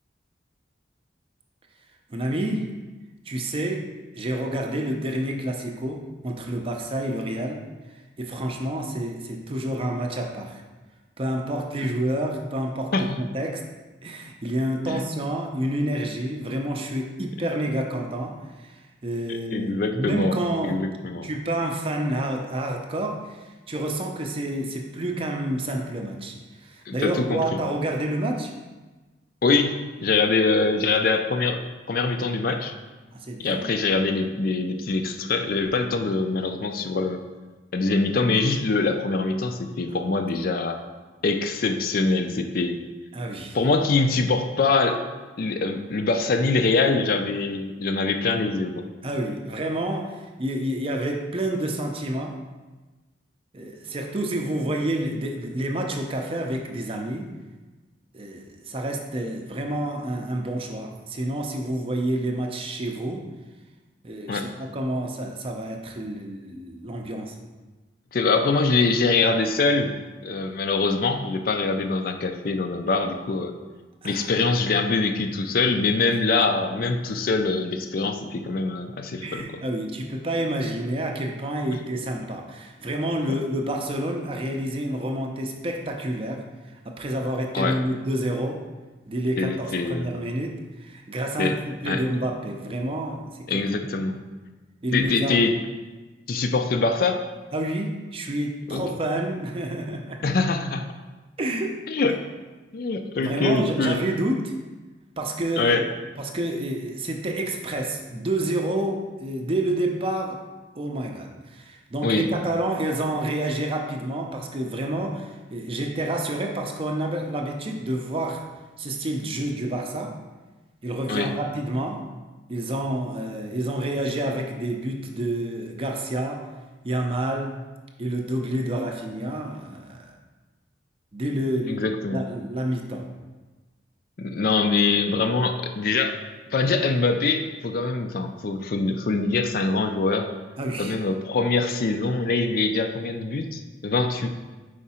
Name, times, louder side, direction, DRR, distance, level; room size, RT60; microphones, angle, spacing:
voice 1, 2.1-2.7 3.3-7.6 8.2-10.6 11.2-13.6 14.0-20.7 21.2-28.5 33.1-33.7 39.9-40.0 43.1-43.6 49.0-52.4 53.5-57.3 58.1-63.2 64.0-67.4 74.0-74.3 76.1-76.2 79.2-88.6 89.1-90.5 90.8-91.6 91.8-93.8 94.8-95.4 97.5-100.2 101.4-101.8 103.2-104.5 105.2-105.9 106.2-110.4 110.7-118.4 118.8-120.1 120.8-122.0 122.5-126.4 126.8-127.5 128.0-130.1 131.1-131.8 132.1-133.1 140.6-140.9, right 1 dB, 30° right, 3 dB, 0.5 m, -29 dB
voice 2, 19.3-20.4 20.6-21.3 26.9-27.4 29.4-31.6 31.9-32.7 33.4-37.2 37.7-40.8 41.2-42.8 43.5-45.0 45.4-48.9 64.3-64.5 68.1-69.9 70.2-73.5 74.0-79.6 83.3-83.4 87.5-87.8 89.4-90.0 91.4-91.6 91.9-92.0 93.5-94.2 94.9-95.5 96.3-97.2 98.7-98.8 100.2-100.8 101.9-102.2 102.7-104.0 105.6-105.9 112.0-112.3 121.1-121.3 131.7-132.2 134.2-136.2 136.5-140.3 140.8-144.3, left 3 dB, 50° left, 6 dB, 0.4 m, -24 dB
5.0 x 4.6 x 4.2 m, 1.2 s
head